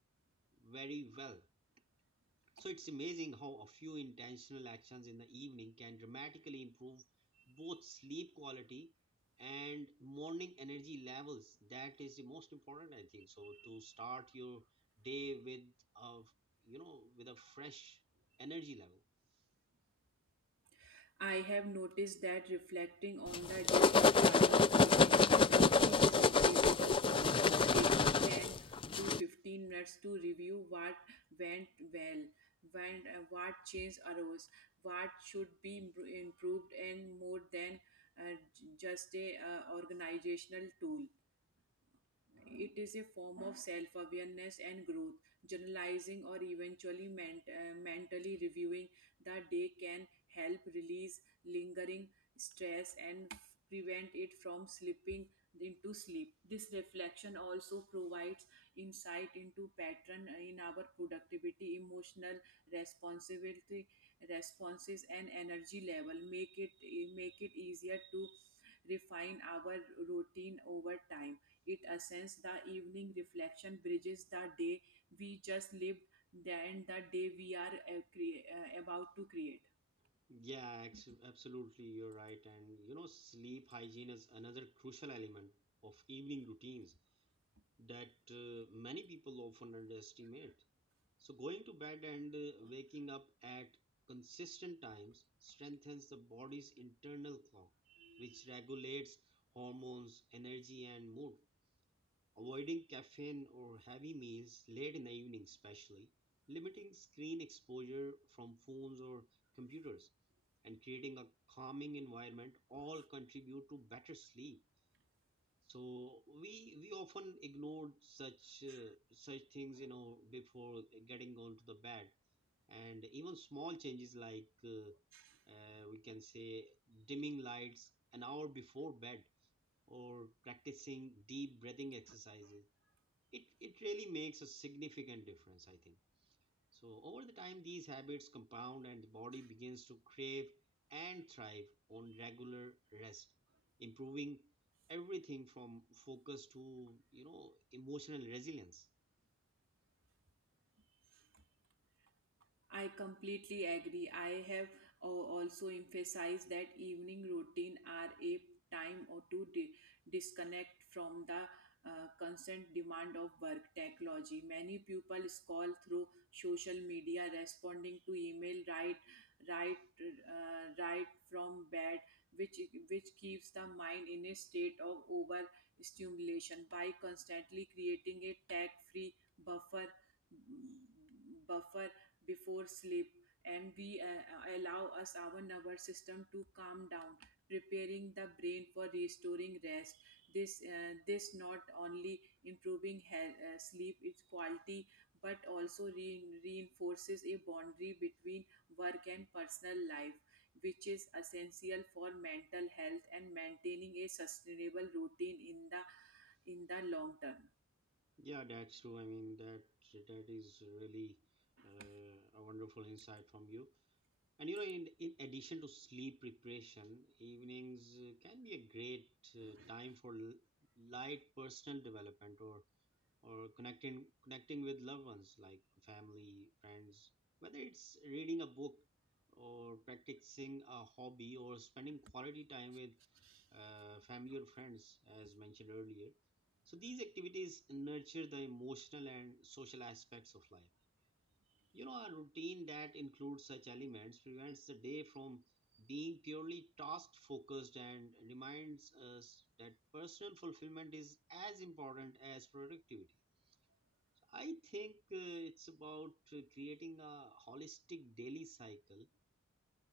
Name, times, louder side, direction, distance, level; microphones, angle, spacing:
voice 1, 0.6-1.5 2.6-7.1 7.5-8.9 9.4-14.6 15.0-16.3 16.6-18.0 18.4-19.0 80.3-85.5 85.8-86.9 87.8-90.5 91.2-93.8 94.1-97.7 98.2-101.4 102.4-106.1 106.5-109.3 109.5-110.1 110.6-114.6 115.6-122.1 122.7-125.0 125.5-129.3 129.9-132.7 133.3-136.0 136.7-140.6 140.9-143.3 143.8-144.5 144.9-148.9 208.2-211.2 211.6-213.7 214.4-220.4 220.8-222.6 223.2-227.1 227.4-228.8 229.3-233.0 233.5-236.1 236.7-240.7 241.7-245.4 245.8-253.1 254.3-259.1, right 2 dB, 30° right, 3.0 m, -50 dB
voice 2, 20.7-41.1 42.3-51.2 51.4-71.4 71.7-76.1 76.3-79.6 80.9-81.0 97.9-98.4 125.1-125.4 151.3-151.4 152.7-179.1 179.4-180.0 180.3-207.5 211.6-211.9 219.4-219.7 233.2-233.4, right 2 dB, 70° right, 4.1 m, -45 dB
sound 1, 23.3-29.2, left 4 dB, 25° left, 0.5 m, -28 dB
head